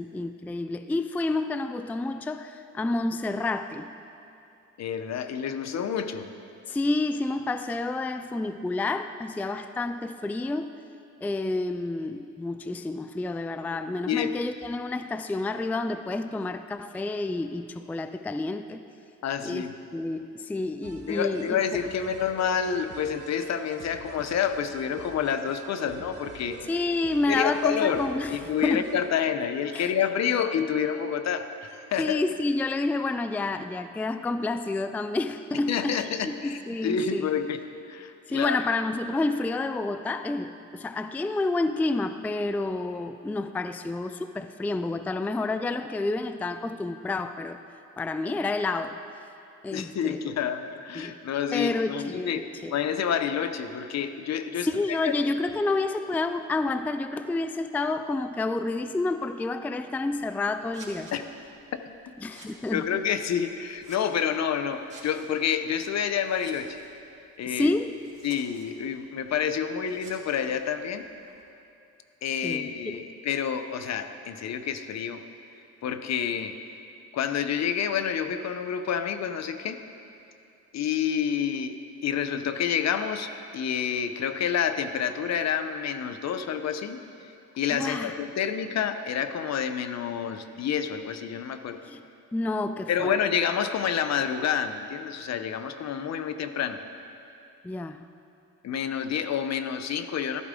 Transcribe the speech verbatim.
increíble. Y fuimos, que nos gustó mucho, a Monserrate. ¿Verdad? ¿Y les gustó mucho? Sí, hicimos paseo de funicular, hacía bastante frío, eh, muchísimo frío, de verdad. Menos Y mal que de- ellos tienen una estación arriba donde puedes tomar café y, y chocolate caliente. así. Este, sí, Te iba, te iba a y, y- decir que menos mal, pues entonces también sea como sea, pues tuvieron como las dos cosas, ¿no? Porque sí, me quería daba cosa calor con... y tuvieron Cartagena, y él quería frío y tuvieron Bogotá. Sí, sí, yo le dije, bueno, ya, ya quedas complacido también. Sí, Sí, sí. porque, Sí, bueno, claro, para nosotros el frío de Bogotá, eh, o sea, aquí hay muy buen clima, pero nos pareció súper frío en Bogotá. A lo mejor allá los que viven están acostumbrados, pero para mí era helado. sí, Este, claro. sí. No, sí, Pero chévere, imagínese, chévere. imagínese Bariloche, porque yo, yo Sí, estuve oye, yo creo que no hubiese podido agu- aguantar, yo creo que hubiese estado como que aburridísima porque iba a querer estar encerrada todo el día. Yo creo que sí. No, pero no, no. Yo, porque yo estuve allá en Bariloche. Eh, ¿Sí? sí, me pareció muy lindo por allá también. Sí. Eh, pero, o sea, en serio que es frío. Porque cuando yo llegué, bueno, yo fui con un grupo de amigos, no sé qué. Y, y resultó que llegamos y eh, creo que la temperatura era menos dos o algo así. Y la sensación ¡Guau! térmica era como de menos diez o algo así, yo no me acuerdo. No, qué Pero bueno, fuerte. llegamos como en la madrugada, ¿me entiendes? O sea, llegamos como muy, muy temprano. Ya. Menos diez o menos cinco, yo no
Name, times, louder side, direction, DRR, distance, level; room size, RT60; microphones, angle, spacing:
voice 1, 0.0-3.9 6.7-10.7 11.2-18.8 19.4-21.8 26.7-28.4 28.6-28.8 29.7-29.9 32.0-37.3 38.3-47.6 48.0-49.0 49.6-50.2 50.9-51.2 51.5-52.7 54.6-61.1 62.2-62.8 67.5-67.9 72.4-73.0 87.7-88.2 91.9-92.0 92.3-93.1 97.6-98.0, left 2 dB, 5° left, 10 dB, 0.3 m, -29 dB
voice 2, 4.8-6.3 14.1-14.3 19.2-19.7 21.1-26.6 27.3-32.2 35.7-37.6 37.9-38.6 49.7-55.1 61.1-61.2 62.7-66.8 67.4-67.8 68.2-71.0 72.2-75.2 75.8-76.5 77.1-79.8 80.7-81.8 82.0-87.0 87.5-91.8 92.9-96.8 98.6-100.4, left 8 dB, 60° left, 9 dB, 0.8 m, -28 dB
sound 1, 20.8-29.1, right 4 dB, 50° right, 1.6 m, -46 dB
Scissors, 60.0-71.4, right 2 dB, 25° right, 3.1 m, -53 dB
13.5 x 12.0 x 3.7 m, 2.6 s
cardioid pair, 90°, 30 cm